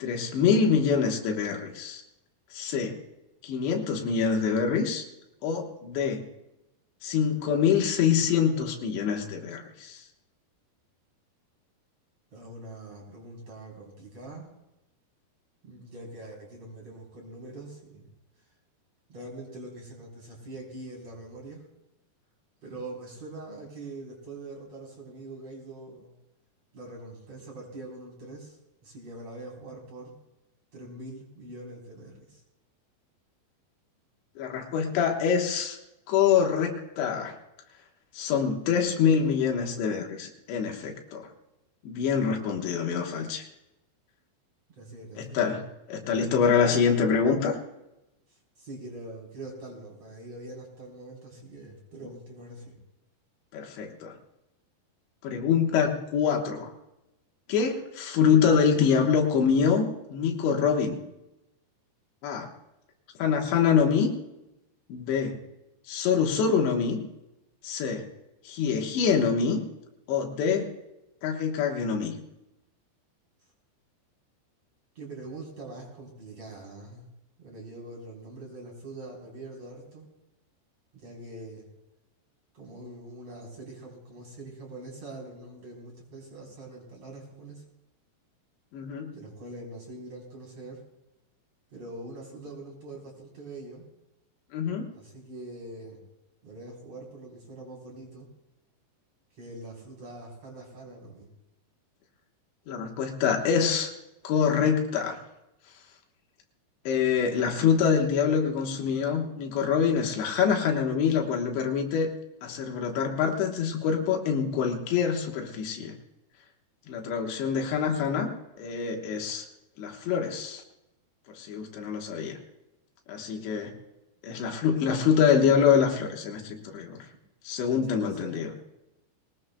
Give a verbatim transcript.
tres mil millones de berries, C, quinientos millones de berries o D, cinco mil seiscientos millones de berries? Es una pregunta complicada, ya que aquí nos metemos con números. Realmente lo que se nos desafía aquí es la memoria, pero me suena a que después de derrotar a su enemigo Kaido, la recompensa partía con un tres, así que me la voy a jugar por tres mil millones de berries. La respuesta es correcta. Son tres mil millones de berries, en efecto. Bien respondido, amigo Falche. Gracias, gracias. ¿Está, ¿Está listo para la siguiente pregunta? Sí, quiero, quiero estarlo. Me ha ido bien hasta el momento, así que espero continuar así. Perfecto. Pregunta cuatro. ¿Qué fruta del diablo comió Nico Robin? A. Hana Hana no Mi. B. Soru Soru no Mi. C. Hie Hie no Mi. O D. Kage Kage no Mi. Qué pregunta más complicada. Bueno, yo con los nombres de la fruta me pierdo harto, ya que como una serie, como serie japonesa, los nombres muchas veces se basan en palabras japonesas, uh-huh. de las cuales no soy un gran conocedor, pero una fruta con un poder bastante bello, uh-huh. así que me voy a jugar por lo que suena más bonito, que es la fruta Hana Hana no Mi. La respuesta es correcta. Eh, la fruta del diablo que consumió Nico Robin es la Hana Hana no Mi, la cual le permite hacer brotar partes de su cuerpo en cualquier superficie. La traducción de Hana Hana eh, es las flores, por si usted no lo sabía. Así que es la, la fruta del diablo de las flores, en estricto rigor, según tengo entendido.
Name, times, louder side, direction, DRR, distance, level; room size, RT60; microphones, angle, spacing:
voice 1, 0.0-2.0 2.5-3.0 3.4-5.0 5.4-6.2 7.0-10.1 34.4-35.8 36.1-37.4 38.1-41.3 41.8-43.5 45.2-45.6 45.9-47.6 53.5-54.1 55.2-56.7 57.5-61.0 62.2-62.5 63.2-64.1 64.9-65.4 65.9-67.0 67.6-68.1 68.5-69.6 70.1-70.7 71.2-72.2 88.7-89.1 94.5-94.9 102.7-103.9 104.3-105.2 106.9-112.1 112.4-116.0 116.9-118.3 118.6-119.5 119.8-120.6 121.3-122.4 123.1-123.7 124.2-127.1 127.5-128.5, left 6 dB, 85° left, 0 dB, 3.5 m, -25 dB
voice 2, 12.3-14.5 15.6-18.1 19.1-21.7 22.6-26.1 26.7-30.1 30.7-32.4 44.7-45.4 48.3-52.8 74.9-77.1 77.4-80.1 80.9-81.7 82.5-87.6 89.1-90.8 91.7-93.8 94.9-96.0 96.4-98.3 99.3-101.3 127.7-128.5, right 2 dB, 40° right, -3 dB, 4.7 m, -43 dB
22.0 x 19.0 x 2.2 m, 0.94 s
omnidirectional pair, 4.9 m